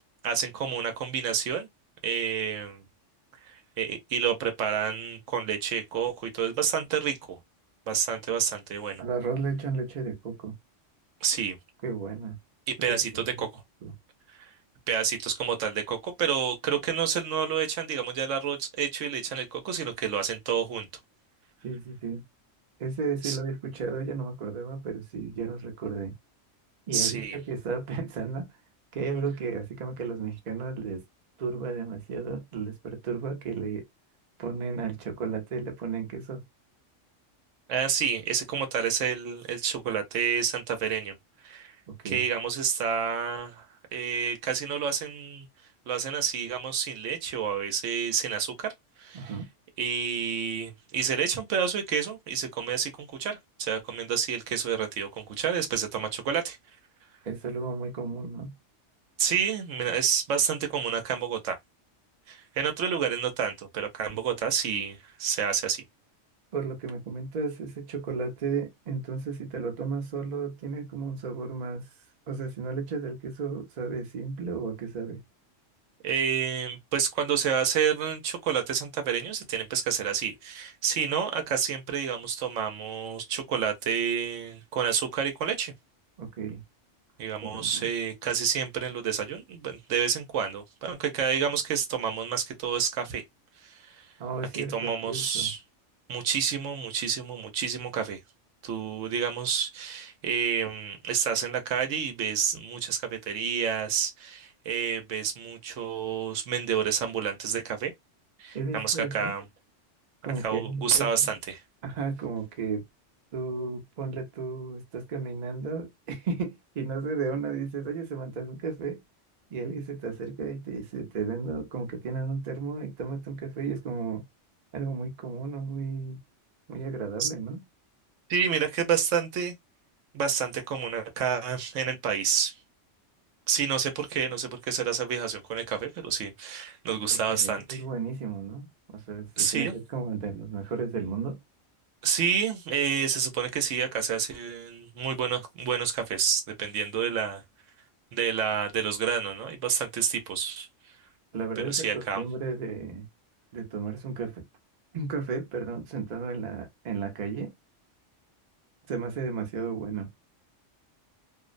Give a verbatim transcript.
hacen como una combinación eh, eh, y lo preparan con leche de coco y todo. Es bastante rico, bastante, bastante bueno. Al arroz le echan leche de coco. Sí, Qué buena. y Qué pedacitos de coco. rico. Pedacitos como tal de coco, pero creo que no se, no lo echan, digamos, ya el arroz hecho y le echan el coco, sino que lo hacen todo junto. Sí, sí, sí. Ese sí lo S- había escuchado, ya no me acordaba, pero sí, ya lo recordé. Y ahorita Sí, que estaba pensando que hay algo que así como que a los mexicanos les turba demasiado, les perturba que le ponen al chocolate, le ponen queso. ah, sí, ese como tal es el, el chocolate santafereño, Ok, que digamos está, eh, casi no lo hacen, lo hacen así, digamos, sin leche o a veces sin azúcar. ajá. Y, y se le echa un pedazo de queso y se come así con cuchara. Se va comiendo así el queso derretido con cuchara y después se toma chocolate. Es algo muy común, ¿no? Sí, mira, es bastante común acá en Bogotá. En otros lugares no tanto, pero acá en Bogotá sí se hace así. Por lo que me comentas, ese chocolate, entonces si te lo tomas solo, tiene como un sabor más, o sea, si no le echas el queso, ¿sabe simple o a qué sabe? Eh, pues cuando se va a hacer chocolate santafereño se tiene pues que hacer así. Si no, acá siempre digamos tomamos chocolate con azúcar y con leche. Ok, Digamos, bueno, eh, casi siempre en los desayunos, bueno, de vez en cuando. Aunque acá digamos que es- tomamos más que todo es café. oh, es Aquí cierto, cierto. tomamos muchísimo, muchísimo, muchísimo café. Tú, digamos, em, estás en la calle y ves muchas cafeterías, eh, ves muchos vendedores ambulantes de café. He Digamos visto que eso, acá, como acá que gusta es, bastante. ajá, como que tú, ponle tú, estás caminando y no sé de una dices, oye, se me antoja un café y alguien se te acerca y te dice, te vendo, como que tienen un termo y tómate un café y es como algo muy común o muy, muy agradable, ¿no? Sí, mira que es bastante, bastante común acá en el país. Sí, no sé por qué, no sé por qué será esa fijación con el café, pero sí, nos gusta Porque bastante. es buenísimo, ¿no? O sea, se supone Sí, que es como de los mejores del mundo. sí, eh, se supone que sí, acá se hacen muy buenos, buenos cafés, dependiendo de la, de la, de los granos, ¿no? Hay bastantes tipos, La verdad, pero esa sí acá. costumbre de, de tomarse un café, un café, perdón, sentado en la, en la calle, se me hace demasiado bueno.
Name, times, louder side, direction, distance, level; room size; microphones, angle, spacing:
voice 1, 0.2-1.7 2.0-2.8 3.5-7.4 7.9-9.0 11.2-11.6 12.7-13.6 14.4-14.5 14.9-20.9 23.2-23.4 26.9-27.4 37.7-41.1 41.4-41.7 42.0-43.7 43.9-45.5 45.9-48.7 49.0-49.4 49.8-56.6 59.2-61.6 62.3-65.8 76.0-85.7 87.2-93.2 93.6-94.0 94.5-95.6 96.1-98.2 98.6-107.9 108.4-109.4 110.4-111.6 127.2-127.3 128.3-129.5 130.1-132.5 133.5-137.8 139.4-139.7 142.0-147.4 148.1-150.7 151.6-152.2, right 7 dB, 80° right, 1.0 m, -29 dB
voice 2, 9.0-10.5 11.8-12.4 12.9-13.0 13.2-13.4 13.8-13.9 21.6-22.2 22.8-26.1 26.9-28.5 28.9-31.0 31.4-33.9 34.4-36.4 41.9-42.2 49.1-49.5 57.2-58.5 66.5-71.9 72.3-75.2 86.2-86.6 87.4-87.9 94.2-95.5 108.5-109.3 110.2-111.3 111.8-112.8 113.3-119.0 119.5-124.2 124.7-126.2 126.7-127.6 137.1-141.4 151.3-153.1 153.5-154.4 154.9-157.5 158.9-160.1, right 5 dB, 45° right, 0.6 m, -33 dB
2.5 x 2.0 x 2.4 m
omnidirectional pair, 1.3 m